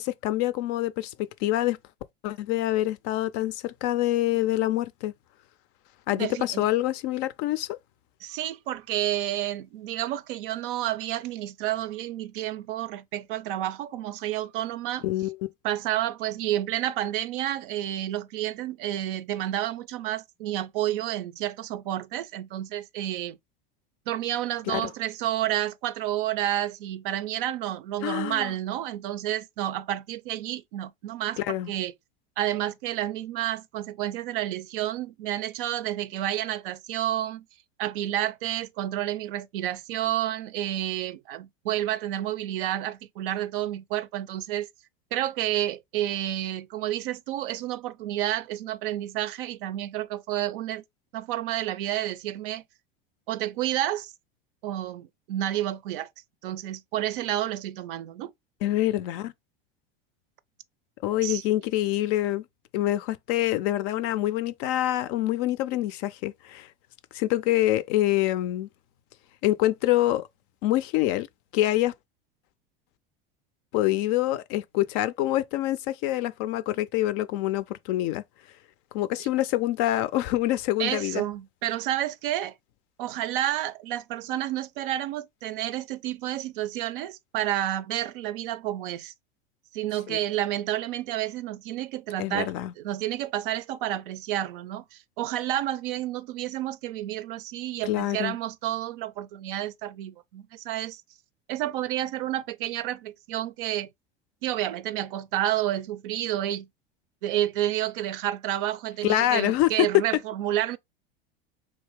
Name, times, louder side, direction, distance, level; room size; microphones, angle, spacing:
voice 1, 0.0-1.8 2.2-5.1 6.1-7.8 15.0-15.3 24.7-24.9 28.0-28.5 31.4-31.7 58.6-59.3 61.0-62.4 62.7-66.7 67.1-68.7 69.4-70.3 70.6-71.3 71.5-71.9 73.7-78.2 78.9-81.2 90.1-90.2 92.2-92.7 97.9-98.4 109.0-109.9, left 15 dB, 50° left, 0.4 m, -26 dB
voice 2, 6.1-6.6 8.2-15.1 15.6-23.4 24.1-31.9 32.4-37.4 37.8-44.7 45.1-50.8 51.1-52.6 53.3-54.1 54.6-56.1 56.4-58.3 61.2-61.4 80.8-82.5 83.0-89.1 89.7-101.0 101.5-103.9 104.4-106.7 107.2-110.8, right 13 dB, 65° right, 0.5 m, -30 dB
3.3 x 2.7 x 3.2 m
hypercardioid pair, 90°, 29 cm